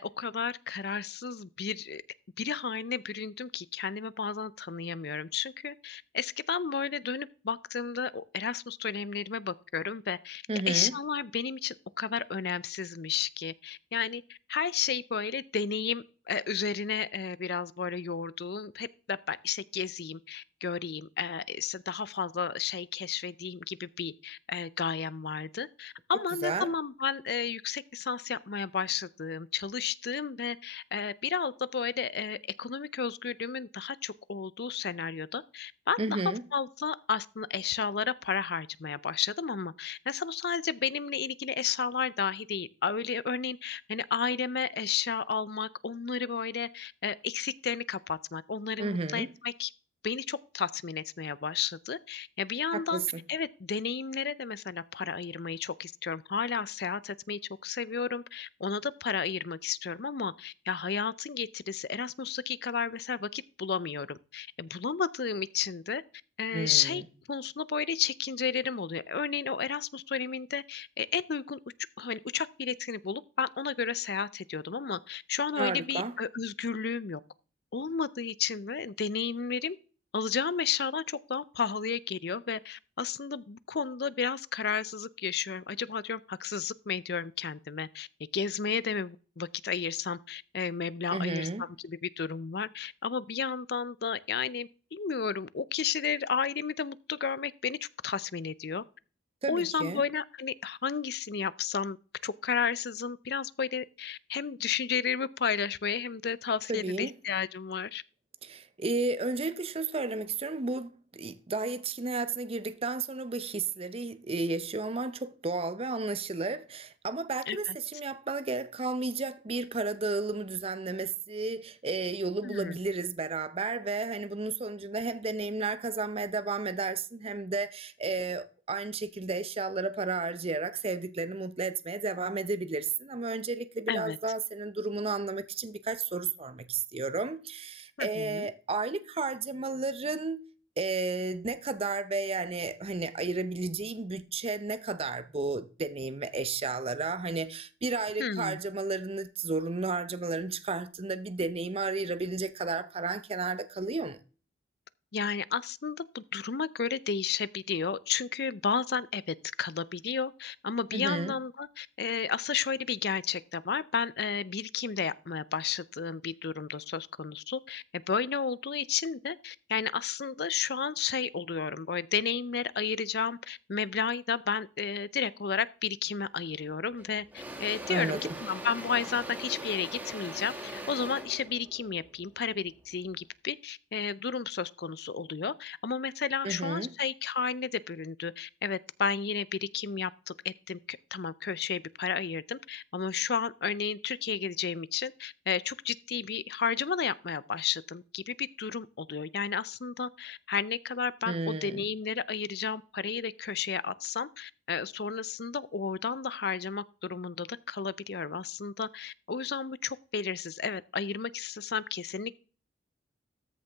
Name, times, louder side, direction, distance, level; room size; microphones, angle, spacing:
voice 1, 0.0-2.0 2.4-36.2 36.5-49.7 50.0-53.0 53.3-66.0 66.4-67.0 67.3-71.6 72.0-77.2 77.7-79.8 80.1-88.1 88.3-98.8 99.5-102.0 102.2-108.0 117.5-117.8 122.4-122.8 133.9-134.2 138.0-138.5 148.2-148.6 155.1-212.3, left 6 dB, 60° left, 0.5 m, -32 dB
voice 2, 10.5-10.9 26.4-26.7 36.0-36.4 48.8-49.3 52.7-53.2 66.5-67.0 75.6-76.1 91.1-91.7 99.4-100.0 106.7-107.1 108.4-140.5 140.8-154.2 160.9-161.3 177.9-178.4 186.4-186.9 201.3-201.8, right 3 dB, 30° right, 0.6 m, -33 dB
Engine / Drill, 176.4-176.6 177.0-183.1, right 1 dB, 10° right, 1.6 m, -41 dB
13.5 x 6.7 x 3.5 m
head